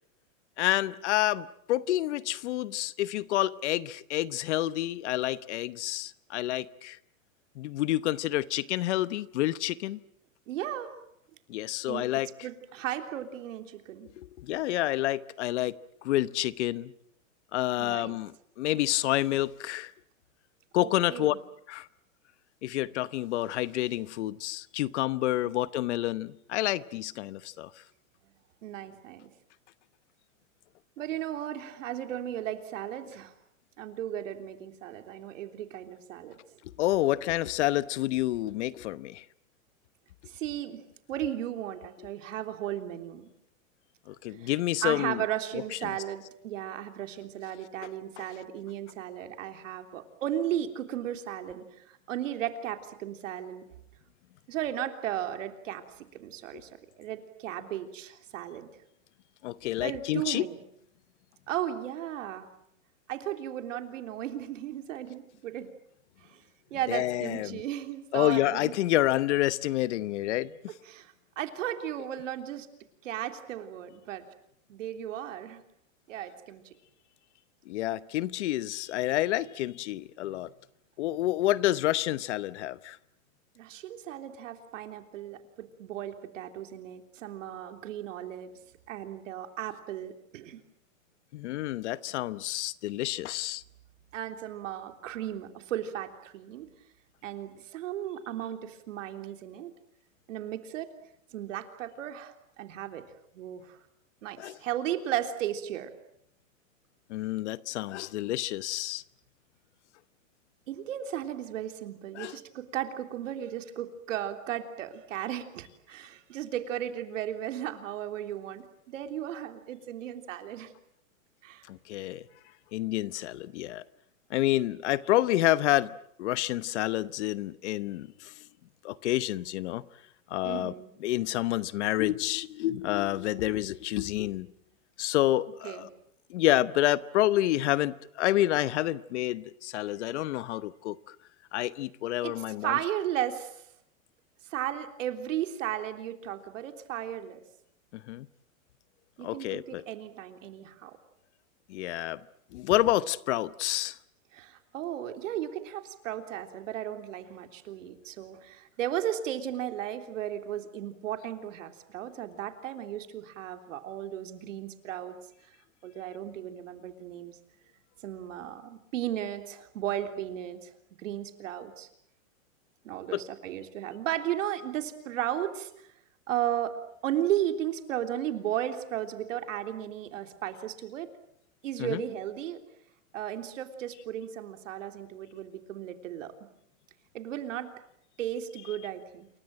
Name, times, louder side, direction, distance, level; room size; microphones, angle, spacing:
voice 1, 0.6-7.0 7.6-10.0 11.5-12.3 14.2-16.9 17.5-19.9 20.7-21.4 21.7-21.9 22.6-27.7 36.8-39.2 44.1-45.2 45.8-45.9 48.2-48.3 56.5-56.6 59.4-60.5 66.9-67.6 68.1-70.7 77.7-80.5 81.0-83.0 91.3-93.6 104.4-104.6 107.1-109.0 112.1-112.4 121.7-122.2 122.7-123.8 124.3-128.3 128.8-129.8 130.3-130.7 131.0-134.5 135.0-135.9 136.3-141.1 141.5-142.8 147.9-148.3 149.2-149.8 151.7-152.2 152.5-154.0 173.1-173.2 181.8-182.0, left 15 dB, 55° left, 1.0 m, -29 dB
voice 2, 10.5-10.9 11.9-12.1 12.4-14.1 17.8-18.2 20.8-21.4 28.6-29.3 31.0-33.3 33.8-36.4 40.3-40.8 41.1-43.3 44.3-44.5 44.8-53.6 54.5-56.7 57.0-58.7 59.8-60.6 61.5-62.5 63.1-65.7 66.2-66.4 66.7-68.7 70.9-72.7 73.0-74.3 74.7-75.6 76.1-76.7 83.6-88.5 88.9-90.6 94.1-96.7 97.2-99.7 100.3-100.9 101.3-103.0 103.3-103.8 104.2-105.9 110.7-120.7 121.4-121.6 130.4-130.9 135.6-135.9 142.2-143.7 144.4-147.4 149.2-151.0 154.3-165.2 165.8-167.4 168.0-170.7 171.0-171.9 172.8-175.9 176.3-181.1 181.6-182.6 183.1-186.3 187.1-187.7 188.2-189.3, right 11 dB, 65° right, 3.5 m, -35 dB
28.0 x 23.5 x 7.7 m
supercardioid pair, 145°, 40 cm